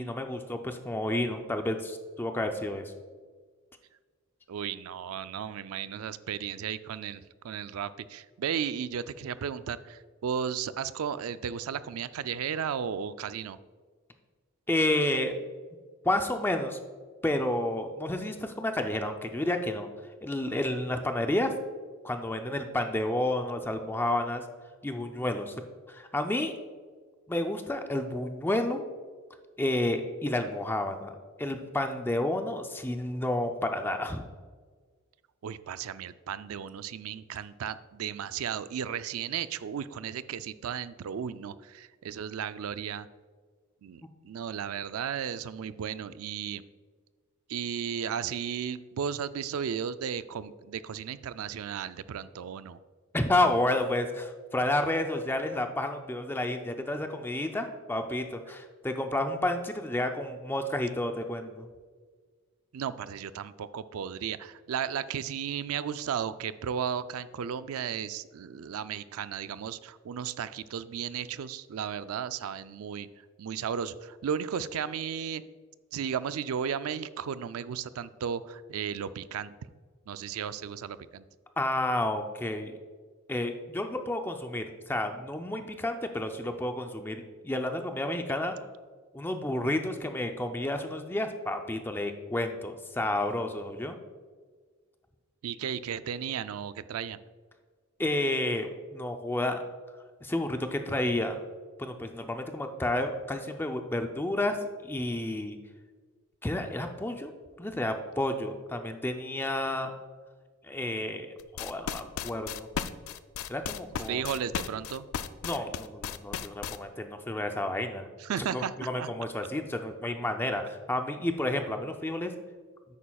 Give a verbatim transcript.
y no me gustó pues como vino, tal vez tuvo que haber sido eso. Uy, no, no, me imagino esa experiencia ahí con el, con el Rappi. Ve, y, y yo te quería preguntar, ¿vos has co- eh, te gusta la comida callejera o, o casi no? Eh, más o menos, pero no sé si esta es comida callejera, aunque yo diría que no. El- En, las panaderías, cuando venden el pan de bono, las almojábanas y buñuelos. A mí me gusta el buñuelo eh, y la almojábana. El pan de bono, sí, no, para nada. Uy, parce, a mí el pan de bono sí me encanta demasiado. Y recién hecho, uy, con ese quesito adentro, uy, no, eso es la gloria. Mm, No, la verdad, eso es muy bueno. Y, y así, vos has visto videos de, co- de cocina internacional de pronto o no. Ah, bueno, pues, para las redes sociales la pasan los videos de la India. ¿Qué tal esa comidita? Papito, te compras un pancito y te llega con moscas y todo, te cuento. No, parce, yo tampoco podría. La, la que sí me ha gustado, que he probado acá en Colombia, es la mexicana. Digamos, unos taquitos bien hechos, la verdad, saben muy, muy sabrosos. Lo único es que a mí, si digamos, si yo voy a México, no me gusta tanto eh, lo picante. No sé si a vos te gusta lo picante. Ah, ok. Eh, yo lo puedo consumir, o sea, no muy picante, pero sí lo puedo consumir. Y hablando de comida mexicana, unos burritos que me comí hace unos días, papito, le cuento, sabrosos, yo. ¿Y qué, y qué tenían o qué traían? Eh, no joda, ese burrito que traía, bueno, pues normalmente como trae casi siempre vu- verduras y... ¿Qué era? ¿Era pollo? Creo que traía pollo. También tenía... Eh, joder, no me acuerdo. Era como, como Frijoles de pronto. No, no, no, no, yo no puedo meter, no frío esa vaina. Yo no, yo no me como eso así, o sea, no, no hay manera. A mí, y por ejemplo, a mí los frijoles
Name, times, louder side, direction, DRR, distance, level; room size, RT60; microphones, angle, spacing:
voice 1, 0.0-2.9 14.7-15.3 16.0-16.8 17.2-19.9 20.2-21.5 22.0-24.4 24.8-25.5 25.9-26.5 27.3-28.8 29.6-31.1 31.4-34.2 53.1-61.7 81.6-82.7 83.3-88.6 89.1-94.0 98.0-99.6 100.2-101.4 101.8-104.6 104.8-105.6 106.4-107.3 107.6-109.9 110.7-111.3 111.6-112.7 113.5-114.2 115.4-118.1 118.4-122.3, left 1 dB, 10° left, 6 dB, 0.4 m, -30 dB
voice 2, 4.5-13.6 35.4-43.1 43.8-46.6 47.5-52.8 62.7-73.1 73.4-75.4 75.9-79.5 80.1-81.2 95.4-97.2 114.1-115.0 118.2-119.1, right 8 dB, 85° right, 14 dB, 0.4 m, -34 dB
sound 1, 111.4-116.8, left 8 dB, 75° left, 0.4 m, -35 dB
10.0 x 8.4 x 2.3 m, 1.5 s
head